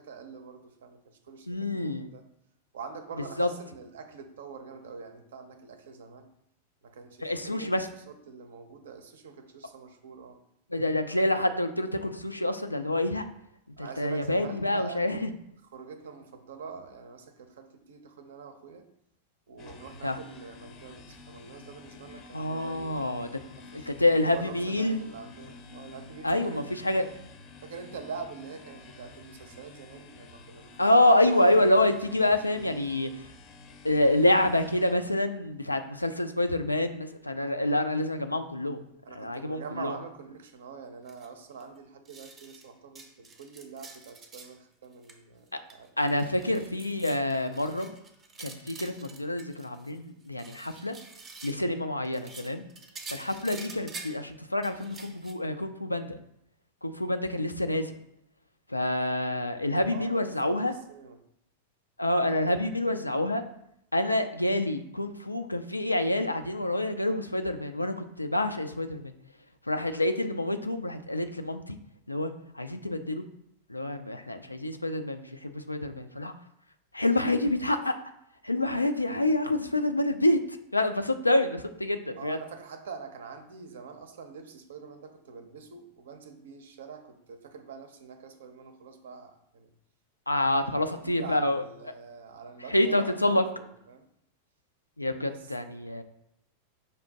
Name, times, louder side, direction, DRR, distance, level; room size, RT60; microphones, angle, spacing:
voice 1, 0.0-2.3 2.7-6.3 6.8-10.4 13.8-15.3 15.7-18.9 19.5-23.9 24.3-26.7 27.6-31.2 31.9-32.1 32.5-33.0 39.0-46.4 59.9-61.2 82.2-89.7 90.4-94.0 95.3-95.5, right 5 dB, 60° right, 8 dB, 0.5 m, -45 dB
voice 2, 1.5-2.1 3.4-3.5 7.2-7.9 10.7-13.3 13.8-15.3 20.0-20.2 22.3-23.3 23.7-25.0 26.2-27.0 30.8-33.1 33.8-38.8 39.2-39.9 45.5-45.6 46.0-47.9 48.4-51.0 51.4-52.6 53.1-56.2 56.8-57.9 58.7-60.7 62.0-63.4 63.9-69.1 69.7-71.8 72.1-73.2 73.7-76.3 76.9-78.0 78.4-80.4 80.7-82.4 90.3-91.6 92.7-93.4 95.0-96.0, left 1 dB, 85° left, 8 dB, 0.3 m, -27 dB
sound 1, 19.6-34.9, left 4 dB, 35° left, 0.6 m, -50 dB
Scraping a Soda Can, 41.1-41.3 41.6-41.7 42.1-42.7 43.0-44.5 44.8-45.2 45.5-50.0 50.2-51.6 52.0-54.2 54.6-55.3, right 4 dB, 20° right, 0.6 m, -47 dB
5.2 x 2.5 x 3.9 m, 0.76 s
figure-of-eight pair, 90°, 0 cm